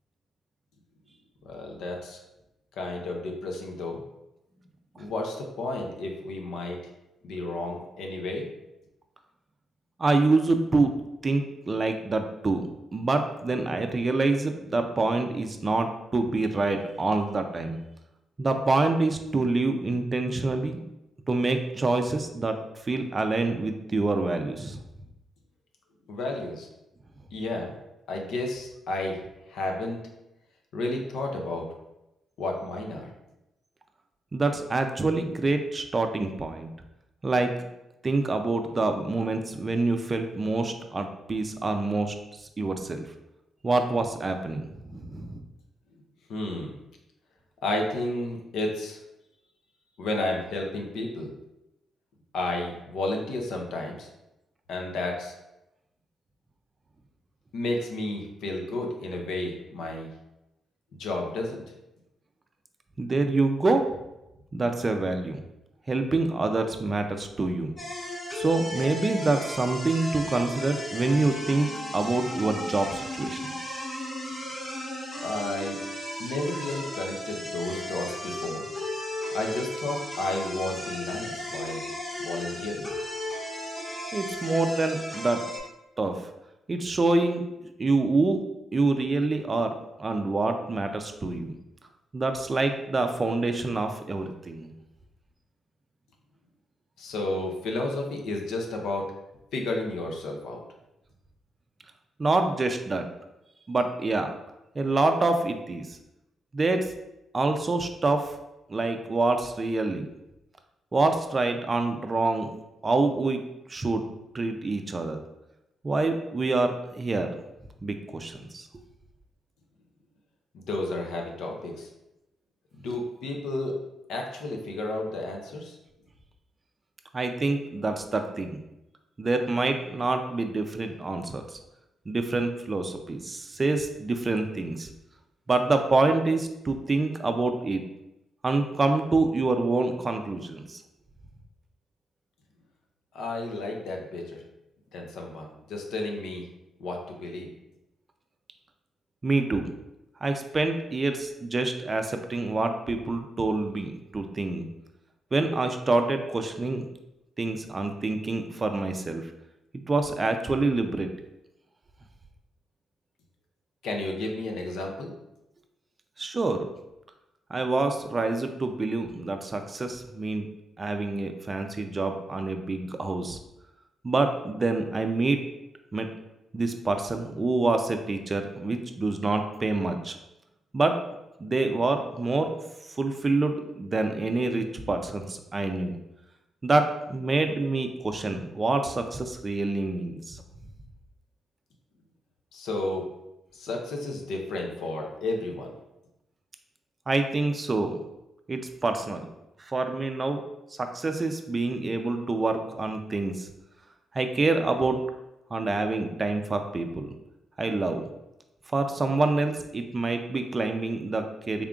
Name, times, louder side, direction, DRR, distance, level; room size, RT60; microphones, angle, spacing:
voice 1, 1.4-2.2 2.8-4.0 5.0-6.8 7.2-8.5 26.1-26.7 27.3-27.7 28.1-29.2 29.5-30.0 30.7-31.7 32.4-33.1 46.3-46.7 47.6-49.0 50.0-51.3 52.3-54.1 54.7-55.3 57.5-60.1 61.0-61.6 75.2-75.8 76.2-78.7 79.3-81.9 82.2-82.9 97.0-99.1 99.5-100.6 120.5-121.9 122.7-123.7 124.1-125.7 143.1-144.4 144.9-146.4 146.8-147.5 163.8-165.1 192.5-193.0 193.5-195.7, left 2 dB, 85° left, 2 dB, 0.6 m, -32 dB
voice 2, 10.0-10.9 11.2-17.8 18.4-20.8 21.3-22.5 22.8-24.8 34.3-36.7 37.2-37.5 38.0-42.1 42.6-43.1 43.6-45.4 63.0-63.8 64.5-65.4 65.9-67.7 68.3-71.7 71.9-73.4 84.1-85.4 86.0-86.3 86.7-87.5 87.8-88.4 88.7-91.6 92.1-94.7 102.2-103.1 103.7-104.3 104.8-106.0 106.5-106.9 107.3-108.4 108.7-110.1 110.9-112.5 112.8-113.4 113.7-114.0 114.3-115.2 115.8-117.3 117.8-118.7 127.1-128.6 129.2-131.6 132.1-134.9 135.5-137.8 138.4-140.8 149.2-149.7 150.2-154.7 155.3-156.9 157.4-159.3 159.7-161.1 166.2-166.7 167.5-170.5 170.8-173.4 174.0-175.4 175.9-176.1 176.5-180.2 180.7-181.0 181.4-182.5 183.0-186.0 186.6-190.4 197.1-197.9 198.5-199.3 199.6-200.4 200.8-203.5 204.1-205.0 205.5-207.1 207.6-208.1 208.7-211.6, right 3 dB, 30° right, 6 dB, 0.4 m, -26 dB
sound 1, 67.8-85.6, left 1 dB, 20° left, 1.0 m, -35 dB
3.6 x 3.6 x 2.3 m, 0.91 s
cardioid pair, 115°, 0 cm